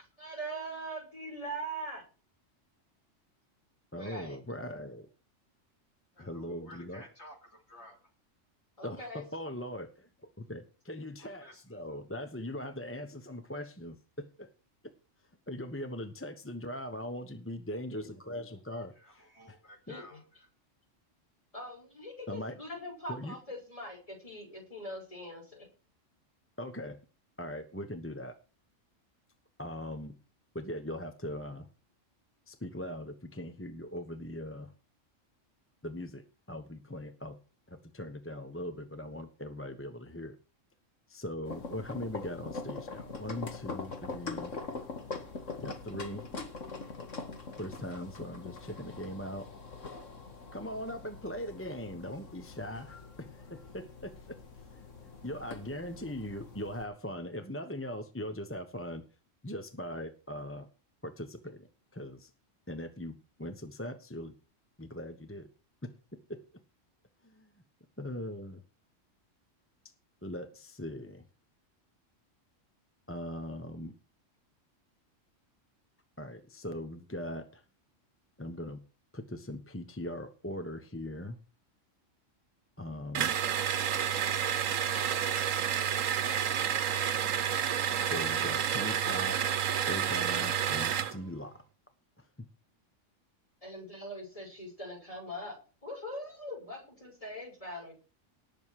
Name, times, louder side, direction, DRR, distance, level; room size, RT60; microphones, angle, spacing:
voice 1, 0.0-2.1 4.0-4.4 8.8-9.2 19.9-20.2 21.5-25.7 93.6-97.9, right 1 dB, 25° left, 1 dB, 6.0 m, -42 dB
voice 2, 3.9-5.1 6.2-7.0 8.8-14.5 15.5-19.6 22.3-22.5 23.1-23.3 26.6-27.0 27.4-28.3 29.6-30.1 30.5-31.7 32.5-34.7 35.8-37.4 37.7-40.4 41.1-44.5 45.6-46.2 47.6-49.5 50.5-54.4 54.7-59.0 59.4-60.7 61.0-61.7 61.9-62.3 62.7-64.3 64.8-65.5 65.8-65.9 66.3-66.4 67.2-67.5 68.0-68.6 70.2-71.3 73.1-73.9 76.2-77.6 78.4-78.8 79.1-81.4 82.8-83.3 87.9-89.4 89.9-91.6 92.2-92.3, left 1 dB, 10° left, 7 dB, 1.0 m, -40 dB
voice 3, 6.1-8.0 11.2-11.8 18.9-20.5, left 1 dB, 60° left, 2 dB, 3.4 m, -54 dB
sound 1, 41.4-56.9, left 4 dB, 75° left, 2.3 m, -43 dB
sound 2, 83.1-91.2, right 9 dB, 90° right, 1.3 m, -30 dB
18.5 x 7.3 x 4.8 m, 0.35 s
omnidirectional pair, 1.3 m